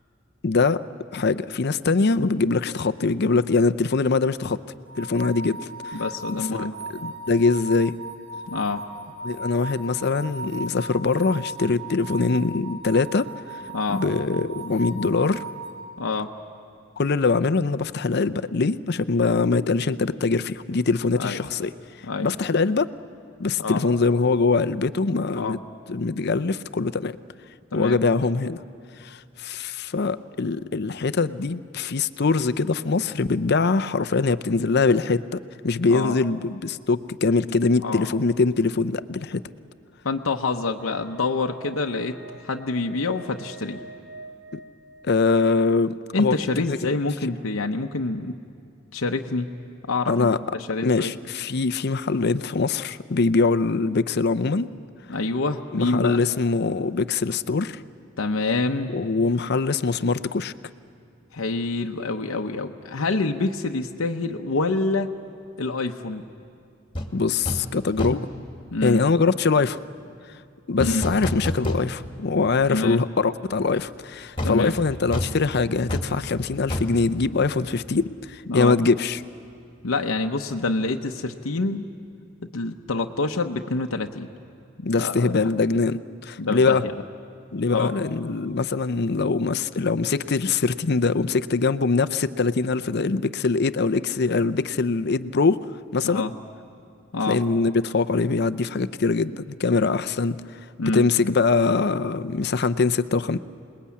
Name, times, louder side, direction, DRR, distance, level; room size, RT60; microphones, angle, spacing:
voice 1, 0.4-0.8 1.1-4.6 5.0-6.0 6.3-6.7 7.0-7.9 9.2-13.6 13.9-15.4 17.0-21.7 22.2-22.9 23.4-25.6 25.9-27.2 27.7-28.6 29.0-39.4 44.5-44.6 45.0-46.3 46.7-46.9 50.1-50.4 50.8-54.7 55.7-57.8 58.9-60.5 67.1-68.3 68.8-69.8 70.7-79.2 84.9-86.8 87.5-95.6 95.9-96.3 97.3-100.4 100.8-103.4, left 4 dB, 55° left, 14 dB, 0.6 m, -23 dB
sound 1, 4.9-15.7, right 1 dB, 60° right, 4.4 m, -37 dB
voice 2, 5.9-6.8 8.5-8.8 13.7-14.0 16.0-16.3 21.1-21.4 22.0-22.3 23.6-23.8 25.4-25.6 27.7-28.0 35.9-36.2 37.8-38.1 40.0-42.2 42.4-43.8 46.1-48.3 48.9-49.5 49.9-51.1 55.1-56.2 58.2-59.0 61.3-65.1 65.6-66.2 68.7-69.0 70.8-71.1 72.7-73.0 74.4-74.7 78.5-78.8 79.8-81.8 82.5-84.3 84.8-85.6 86.4-86.9 87.7-88.0 96.0-96.3 97.1-97.4 100.8-101.0, left 3 dB, 90° left, 3 dB, 0.9 m, -26 dB
sound 2, 40.8-45.5, right 2 dB, 75° right, 3.5 m, -45 dB
sound 3, 66.9-67.1 67.4-67.7 68.0-68.4 70.8-72.2 72.6-72.7 74.4-78.0 78.3-78.4, left 1 dB, 25° left, 2.0 m, -30 dB
28.0 x 20.5 x 8.5 m, 2.5 s
head